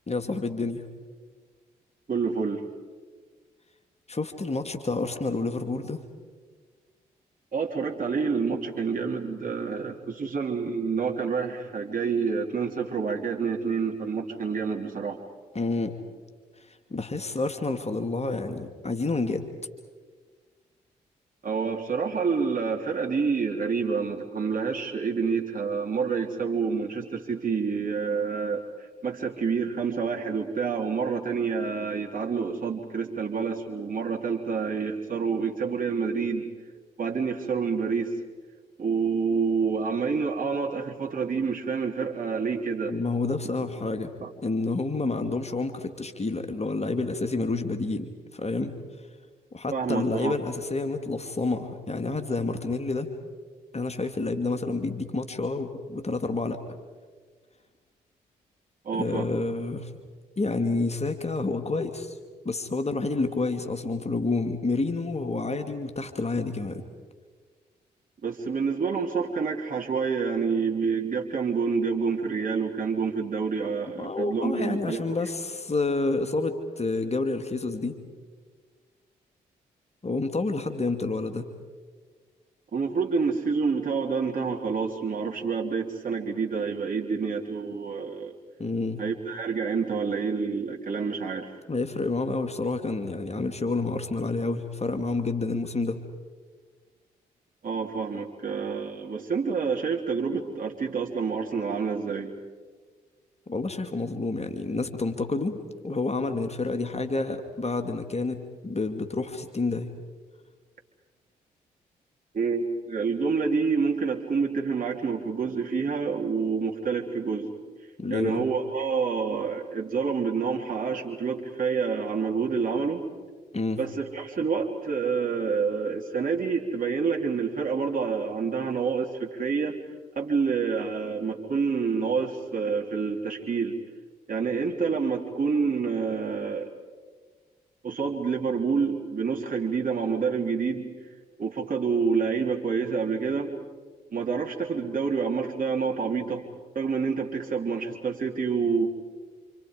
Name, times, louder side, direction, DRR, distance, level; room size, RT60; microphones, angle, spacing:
voice 1, 0.1-0.8 4.1-6.0 15.5-15.9 16.7-19.4 42.9-44.1 44.4-48.8 49.5-53.1 53.7-56.6 58.9-59.9 60.4-62.2 62.4-66.8 74.0-78.0 80.0-81.5 88.6-89.0 91.7-96.0 103.5-109.9 118.0-118.4 123.5-123.8, left 3 dB, 35° left, 7 dB, 2.4 m, -29 dB
voice 2, 2.1-2.6 7.5-15.2 21.4-36.4 37.0-38.1 38.8-42.9 44.2-44.3 49.7-50.4 58.8-59.3 68.2-75.2 82.7-88.3 89.0-91.6 97.6-102.3 112.3-117.5 118.1-123.0 123.8-129.7 130.1-133.8 134.3-136.7 137.8-140.9 141.4-143.5 144.1-146.4 146.7-148.9, right 5 dB, 45° right, 0 dB, 2.9 m, -28 dB
29.0 x 27.0 x 5.1 m, 1.5 s
hypercardioid pair, 40°, 19 cm